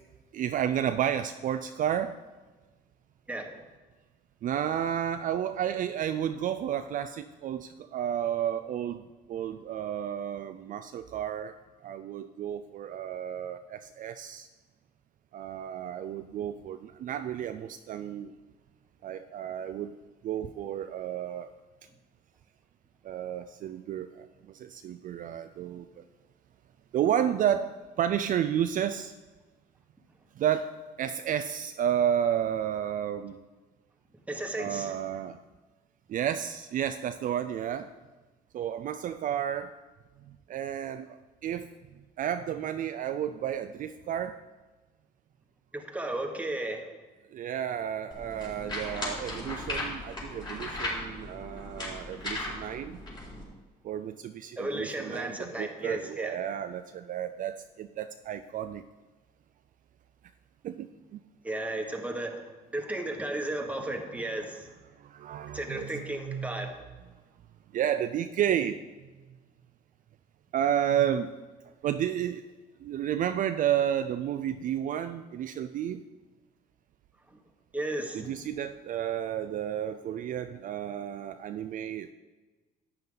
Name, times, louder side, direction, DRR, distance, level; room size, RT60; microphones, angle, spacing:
voice 1, 0.3-2.2 4.4-9.0 9.3-11.5 11.8-14.5 15.3-18.3 19.0-19.9 20.2-21.5 23.0-25.9 26.9-29.1 30.4-30.7 31.0-33.4 34.6-35.4 36.1-37.9 38.5-39.7 40.5-41.7 42.2-44.4 47.3-53.0 53.8-58.8 60.6-60.9 61.1-61.2 65.0-66.7 67.7-68.8 70.5-71.3 71.8-72.4 72.8-76.0 78.1-82.1, right 10 dB, 50° right, 9 dB, 0.4 m, -31 dB
voice 2, 3.3-3.6 34.3-35.1 45.7-46.9 54.6-56.3 61.4-64.7 65.5-66.7 77.3-77.4 77.7-78.3, right 1 dB, 10° right, 3 dB, 1.5 m, -34 dB
sound 1, 48.1-53.4, left 1 dB, 25° left, 3.9 m, -37 dB
11.5 x 9.1 x 4.0 m, 1.2 s
cardioid pair, 110°, 17 cm